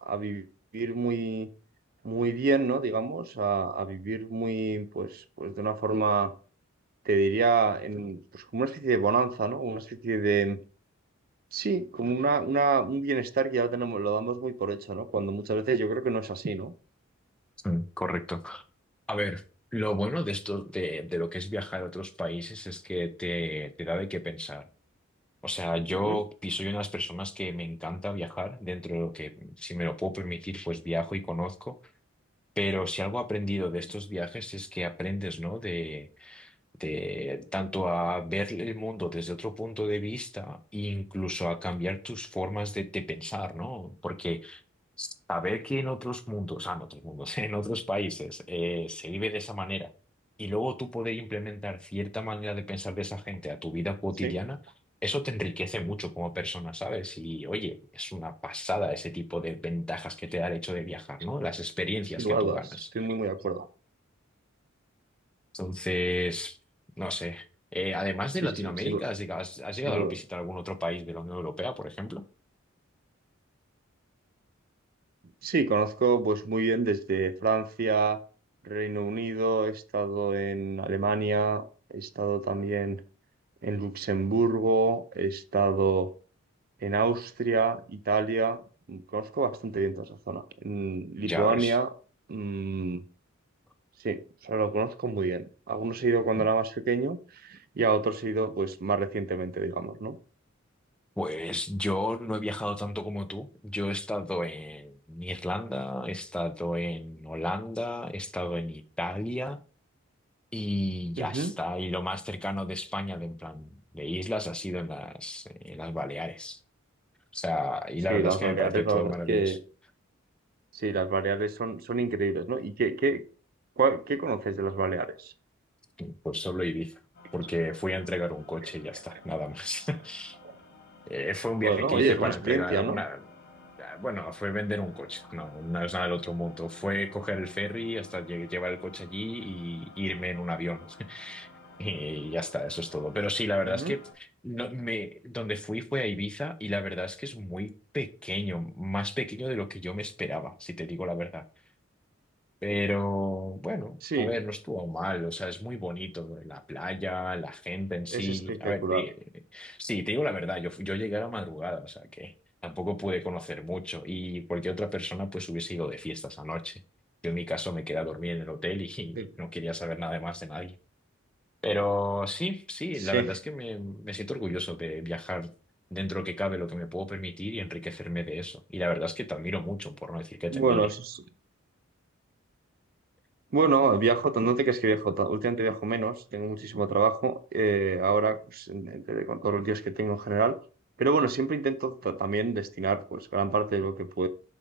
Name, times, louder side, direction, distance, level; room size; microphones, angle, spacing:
voice 1, 0.1-0.5 0.7-1.5 2.0-6.3 7.1-10.6 11.5-16.7 26.0-26.2 54.2-54.3 62.2-62.6 62.9-63.7 68.6-69.0 69.8-70.1 75.4-78.2 78.6-81.6 81.9-83.0 83.6-86.1 86.8-88.6 88.9-91.9 92.3-93.0 94.0-100.2 111.2-111.5 118.1-119.6 120.7-123.2 123.8-125.3 131.6-133.0 143.8-143.9 154.0-154.3 158.1-159.0 169.2-169.3 173.0-173.2 180.5-181.1 183.5-190.6 191.0-194.3, right 4 dB, 45° right, 0.5 m, -27 dB
voice 2, 17.6-18.6 19.1-19.4 19.7-24.6 25.4-31.8 32.6-36.5 36.8-44.6 45.0-49.9 50.4-54.6 55.0-62.9 65.5-66.6 67.0-67.5 67.7-72.2 91.2-91.8 101.2-109.6 110.5-113.7 113.9-116.6 117.3-119.6 126.0-126.9 127.3-130.4 131.1-133.2 133.8-141.5 141.8-151.4 152.6-159.1 159.5-162.3 162.6-166.8 167.2-170.7 171.6-175.5 175.9-180.9, left 1 dB, 5° left, 0.4 m, -33 dB
sound 1, 127.1-144.1, left 3 dB, 50° left, 1.8 m, -52 dB
7.0 x 3.7 x 5.0 m
head